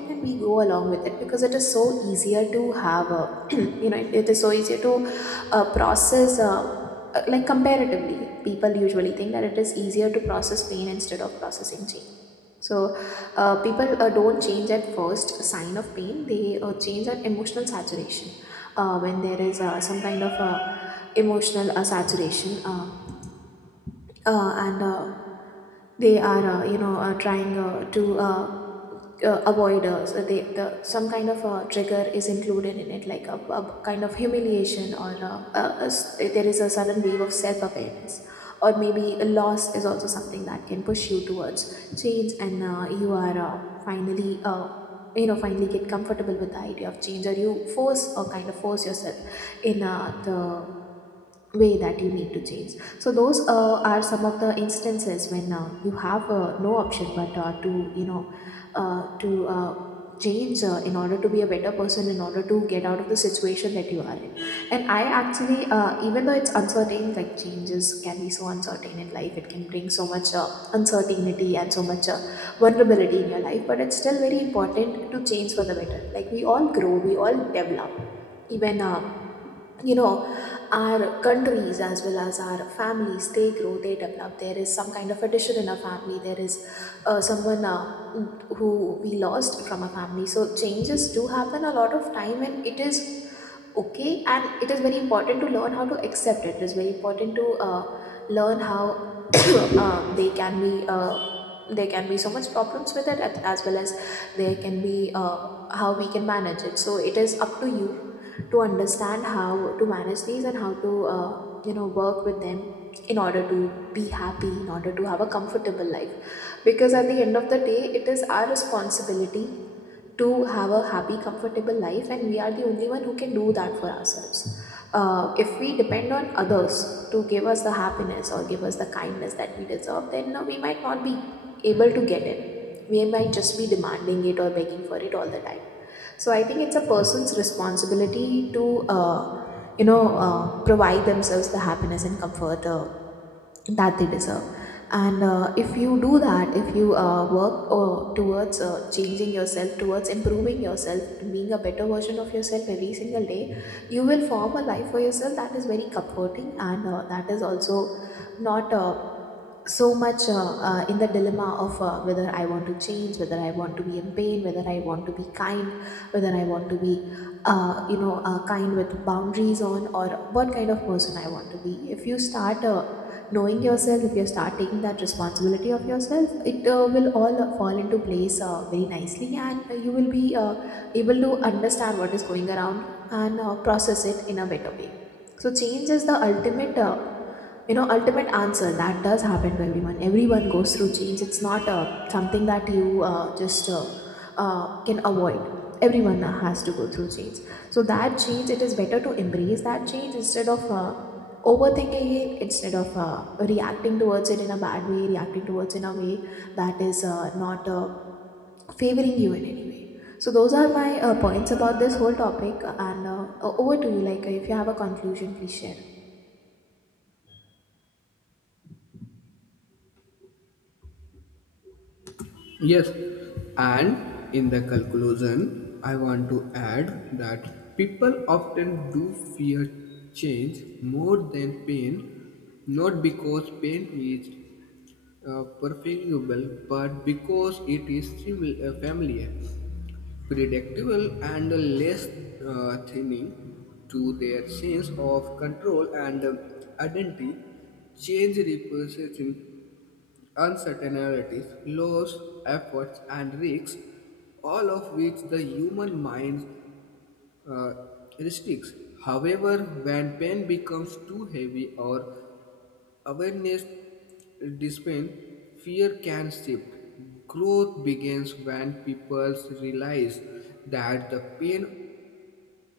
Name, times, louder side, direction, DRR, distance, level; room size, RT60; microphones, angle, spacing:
voice 1, 0.0-6.7 7.1-12.0 12.7-22.9 24.2-25.1 26.0-28.5 28.9-43.6 43.9-44.7 45.1-50.7 51.5-59.8 60.2-78.1 78.5-79.1 79.8-87.9 88.1-93.0 93.3-99.0 99.3-111.4 111.6-112.7 113.1-119.5 120.2-126.9 127.1-131.3 131.6-132.4 132.9-142.9 143.7-158.9 159.6-184.9 185.4-187.0 187.3-195.4 195.8-201.0 201.4-207.9 208.8-209.7 210.0-215.7, left 1 dB, 15° left, 6 dB, 0.7 m, -24 dB
voice 2, 222.2-224.0 224.3-225.5 225.8-227.5 227.8-229.7 230.2-232.0 232.7-234.3 235.2-246.4 246.8-247.4 248.0-249.4 250.4-252.2 252.4-253.7 254.4-256.4 257.5-257.8 258.2-258.7 259.0-262.1 263.1-263.7 264.4-265.1 265.7-266.6 267.0-270.2 270.7-271.7, left 6 dB, 75° left, 14 dB, 0.4 m, -27 dB
16.0 x 8.2 x 9.8 m, 2.7 s
head